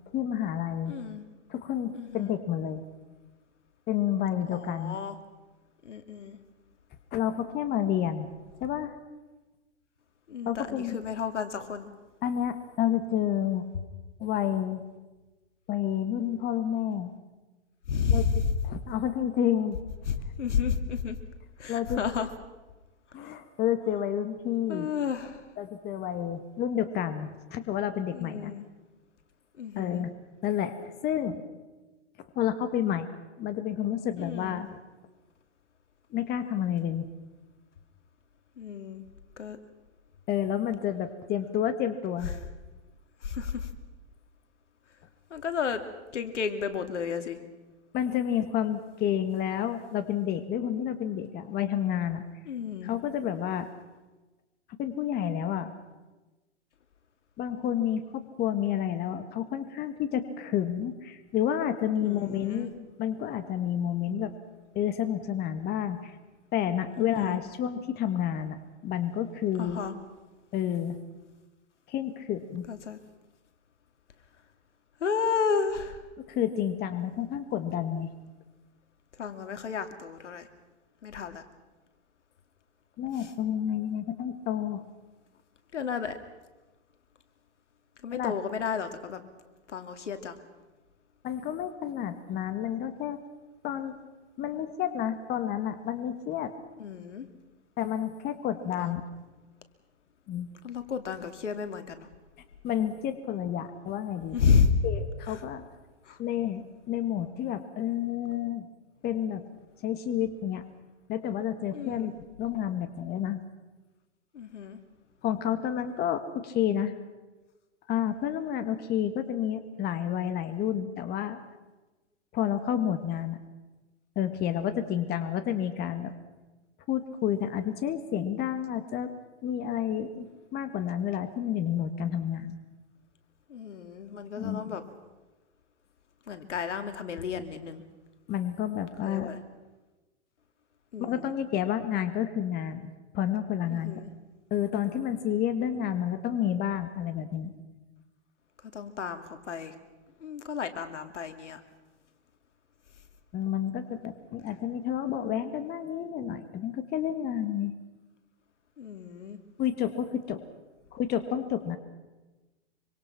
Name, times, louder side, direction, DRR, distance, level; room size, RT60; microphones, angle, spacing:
voice 1, 0.1-0.9 1.5-2.8 3.9-5.0 7.1-8.3 8.6-9.0 10.4-11.0 12.2-13.7 14.2-14.8 15.7-17.1 18.1-18.2 18.7-19.8 21.7-22.0 23.1-24.9 25.6-28.5 29.8-30.1 30.4-30.8 31.0-31.4 32.4-33.1 33.4-34.7 36.1-37.1 40.3-42.3 47.9-52.2 52.8-53.7 54.8-55.7 57.4-62.7 63.0-64.3 64.8-66.2 66.5-69.8 70.5-71.0 71.9-72.7 76.3-78.1 83.0-84.8 88.1-88.3 91.2-93.2 93.6-94.0 94.4-96.5 97.8-99.0 100.3-100.5 102.6-104.4 104.8-105.6 106.2-108.7 109.0-109.4 109.8-110.6 111.1-113.4 115.2-116.9 117.9-121.4 122.3-123.4 124.2-126.1 126.9-129.1 129.4-132.6 134.4-134.8 138.3-139.3 141.0-143.9 144.5-147.5 153.3-157.7 159.6-160.4 160.9-161.8, left 10 dB, 25° left, 10 dB, 1.7 m, -30 dB
voice 2, 0.9-1.2 1.9-2.3 4.5-5.2 5.8-6.4 10.3-11.9 17.9-18.5 20.1-21.2 21.6-22.3 23.2-23.4 24.7-25.5 28.1-28.7 29.6-30.0 34.2-34.6 38.6-39.0 39.4-39.6 43.2-43.7 45.3-45.8 46.1-47.4 52.5-52.9 62.0-62.7 67.0-67.4 69.6-69.9 72.7-73.0 75.0-76.0 79.2-80.5 81.0-81.4 83.2-83.3 85.7-86.2 88.0-89.2 89.7-90.4 96.8-97.3 98.6-98.9 100.6-102.1 104.3-104.7 105.3-105.4 106.0-106.2 111.7-112.1 114.3-114.8 133.5-134.8 136.3-137.8 139.0-139.4 140.9-141.3 143.7-144.1 148.7-149.7 150.2-151.6 158.8-159.4, left 6 dB, 80° left, 8 dB, 2.5 m, -31 dB
25.5 x 25.0 x 5.9 m, 1.1 s
hypercardioid pair, 125°, 35 cm